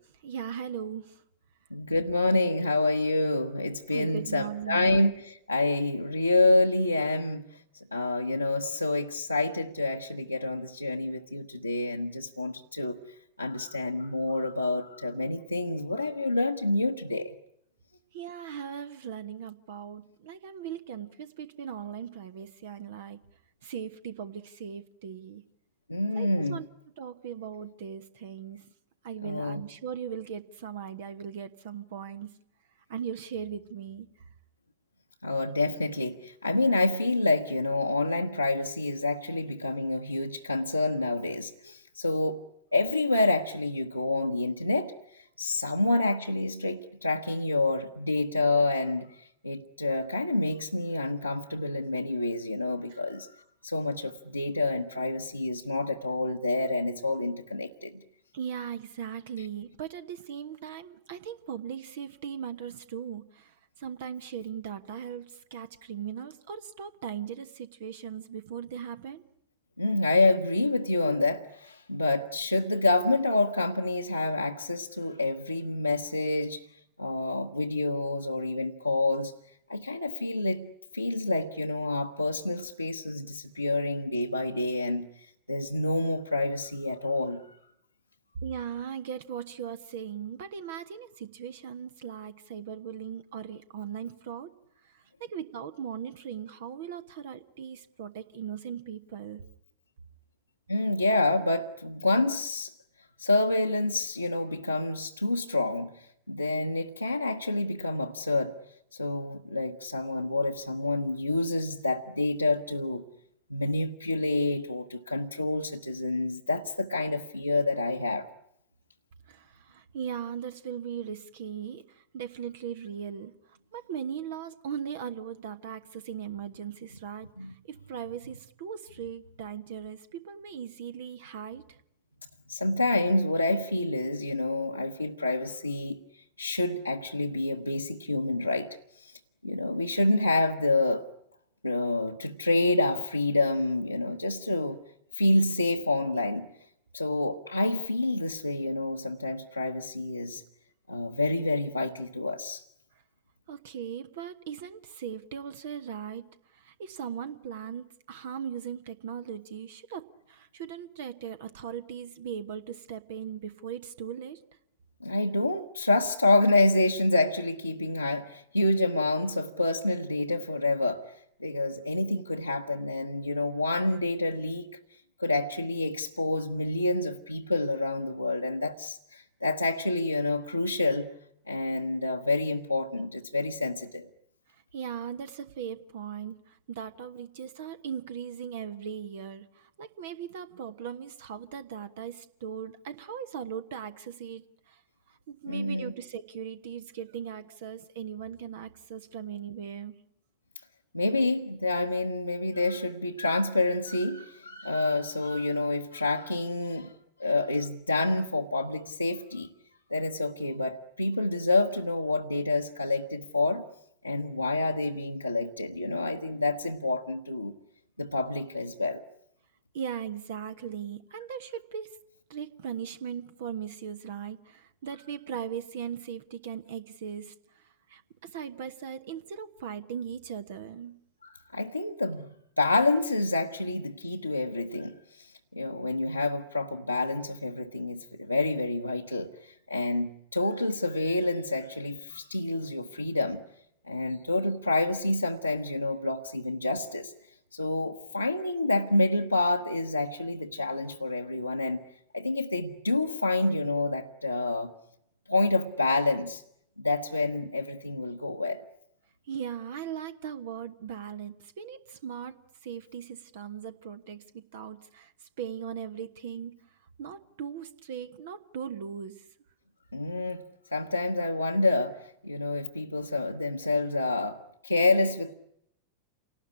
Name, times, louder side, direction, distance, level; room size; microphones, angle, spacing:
voice 1, 0.2-1.2 3.9-5.0 18.1-23.2 23.6-25.4 26.1-26.7 27.0-28.7 29.0-32.3 32.9-34.1 52.9-53.0 58.3-69.2 88.4-94.5 94.8-99.4 119.3-123.3 123.7-131.6 153.5-156.2 156.5-164.4 184.7-194.8 195.1-200.0 219.7-222.0 222.3-227.6 227.9-231.0 259.3-262.4 262.6-266.5 267.0-269.2, right 8 dB, 55° right, 1.2 m, -38 dB
voice 2, 1.7-7.6 7.9-13.0 13.4-17.3 25.9-26.6 29.2-29.6 35.2-42.4 42.7-58.0 59.4-59.5 69.8-76.7 77.0-79.3 79.7-80.7 80.9-87.6 100.7-102.7 103.2-108.5 108.9-113.0 113.5-118.3 127.4-127.5 132.5-136.0 136.4-138.7 139.0-139.1 139.4-141.0 141.6-144.8 145.1-146.5 146.9-150.4 150.9-152.6 165.0-174.7 175.2-181.1 181.5-184.1 195.4-195.9 200.9-206.9 207.2-209.5 209.9-213.6 214.0-217.5 218.0-219.0 231.2-243.4 243.9-247.1 247.5-251.8 252.1-254.7 255.3-256.4 256.8-258.6 269.9-270.4 270.7-275.3, left 2 dB, 85° left, 1.1 m, -28 dB
28.5 x 19.0 x 9.9 m
figure-of-eight pair, 90°, 0 cm